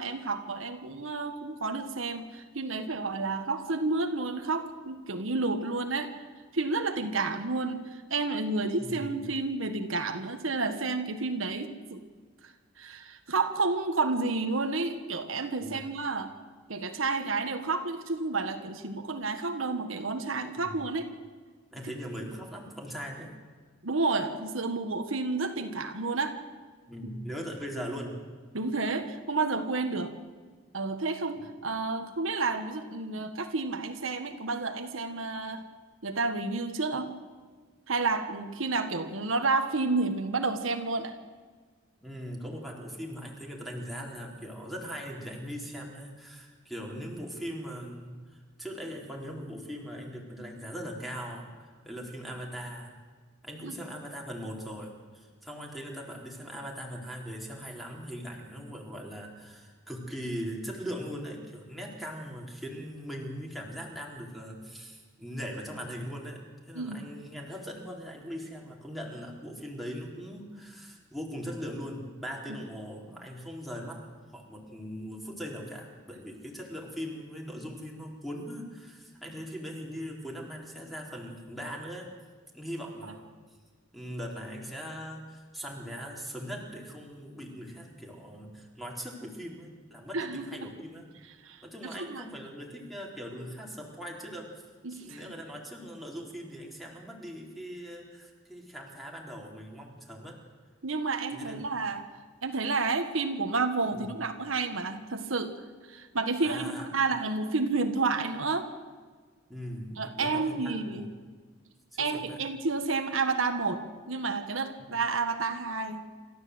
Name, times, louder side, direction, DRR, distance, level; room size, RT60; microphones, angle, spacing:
voice 1, 0.0-6.1 6.5-12.0 12.8-16.3 16.7-21.1 21.8-21.9 23.8-26.4 28.5-30.1 30.7-35.6 36.0-37.1 37.9-41.2 53.6-53.7 66.7-67.1 72.5-72.6 90.1-90.7 91.4-92.2 94.8-95.2 100.8-102.1 102.4-105.5 105.9-108.7 110.0-111.1 112.0-116.0, right 3 dB, 80° right, 6 dB, 1.6 m, -30 dB
voice 2, 8.8-9.2 15.6-15.9 20.6-20.8 21.7-23.4 26.9-28.2 31.4-31.5 42.0-53.0 53.4-66.4 66.7-74.0 74.3-82.1 82.5-83.3 83.9-91.0 91.6-94.5 94.9-100.4 101.3-101.7 103.9-104.1 106.4-107.0 109.5-111.1 111.9-112.4, equal, ahead, -2 dB, 3.9 m, -40 dB
27.5 x 13.5 x 7.9 m, 1.5 s
head